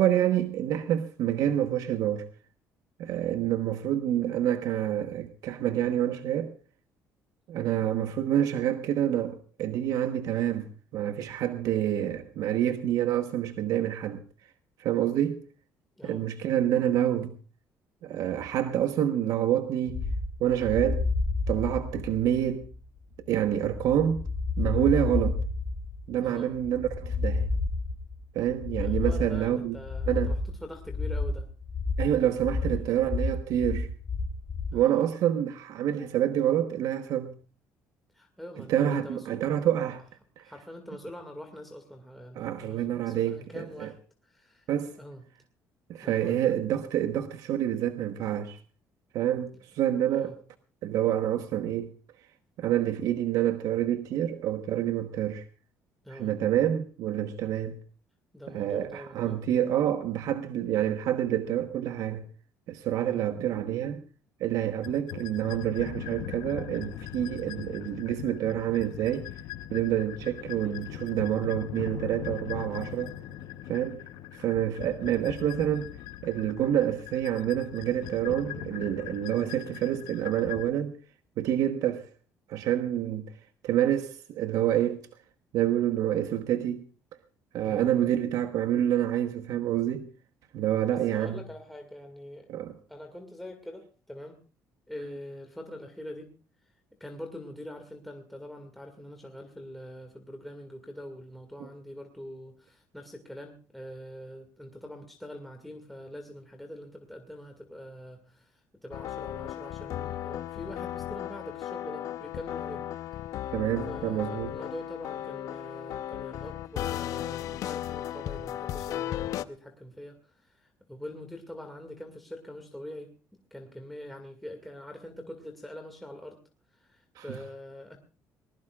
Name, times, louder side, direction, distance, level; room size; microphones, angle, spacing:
voice 1, 0.0-2.3 3.0-6.5 7.5-10.7 10.9-14.2 14.8-15.4 16.0-17.4 18.0-20.0 20.4-21.0 21.5-22.7 23.3-24.2 24.6-25.4 26.1-27.5 28.3-29.8 30.1-30.3 32.0-33.9 34.7-37.4 38.7-40.0 40.4-40.5 42.4-43.9 44.7-44.9 45.9-48.6 49.1-50.3 50.8-51.9 52.6-55.4 56.1-57.8 58.5-62.2 62.7-64.0 64.4-69.3 69.7-73.1 73.7-74.0 74.3-75.9 76.2-81.0 81.4-82.1 82.5-83.3 83.6-85.1 85.5-86.9 87.5-90.1 90.5-91.4 92.5-92.7 113.5-114.5 127.2-127.3, right 11 dB, 70° right, 1.1 m, -27 dB
voice 2, 16.0-16.3 26.2-26.6 28.8-31.5 32.4-32.9 34.7-35.1 38.1-39.6 40.4-44.7 44.9-45.3 46.0-46.5 50.1-50.4 56.0-56.4 58.3-59.4 63.0-63.3 87.6-87.9 90.8-92.5 92.9-94.4 94.9-96.3 97.0-112.9 113.3-113.5 113.9-126.4 126.7-128.0, left 1 dB, ahead, 2.1 m, -44 dB
sound 1, 19.9-34.8, left 3 dB, 35° left, 2.6 m, -31 dB
sound 2, 64.8-80.7, left 12 dB, 80° left, 1.0 m, -40 dB
sound 3, 108.9-119.4, left 12 dB, 65° left, 0.7 m, -36 dB
20.5 x 20.0 x 2.4 m
cardioid pair, 135°, 6 cm